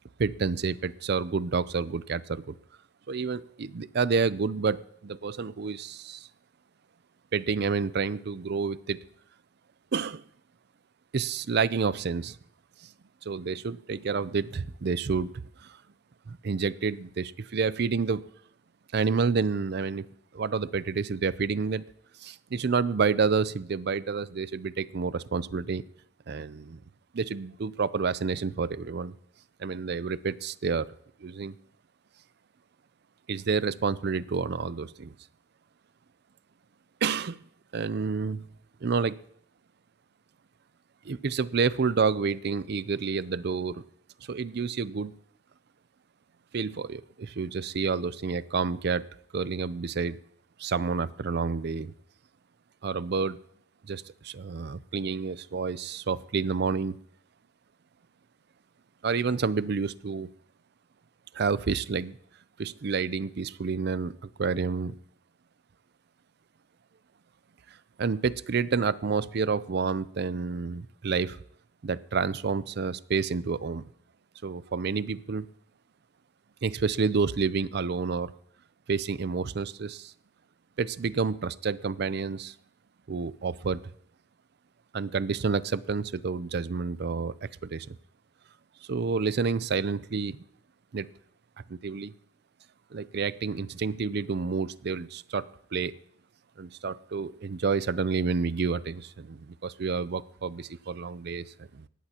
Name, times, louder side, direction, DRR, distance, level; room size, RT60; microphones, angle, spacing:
voice 1, 0.2-2.5 3.1-6.3 7.3-9.0 9.9-10.2 11.1-12.4 12.8-12.9 13.3-15.3 15.6-15.8 16.3-18.2 18.9-20.1 20.3-21.8 22.2-25.8 26.3-26.8 27.1-29.1 29.6-30.9 31.2-31.5 33.3-35.1 37.0-37.4 37.7-38.5 38.8-39.2 41.0-43.8 44.3-45.1 46.5-49.1 49.3-50.2 50.6-51.9 52.8-53.4 53.9-57.0 59.0-60.3 61.3-62.2 62.6-64.1 64.4-64.9 68.0-71.4 71.8-73.8 74.4-75.5 76.6-78.3 78.9-80.1 80.8-82.5 83.1-83.8 84.9-88.0 88.9-90.4 90.9-91.1 91.7-92.1 92.9-95.9 96.6-101.9, right 5 dB, 55° right, 17 dB, 0.5 m, -29 dB
19.0 x 14.0 x 2.9 m, 0.65 s
head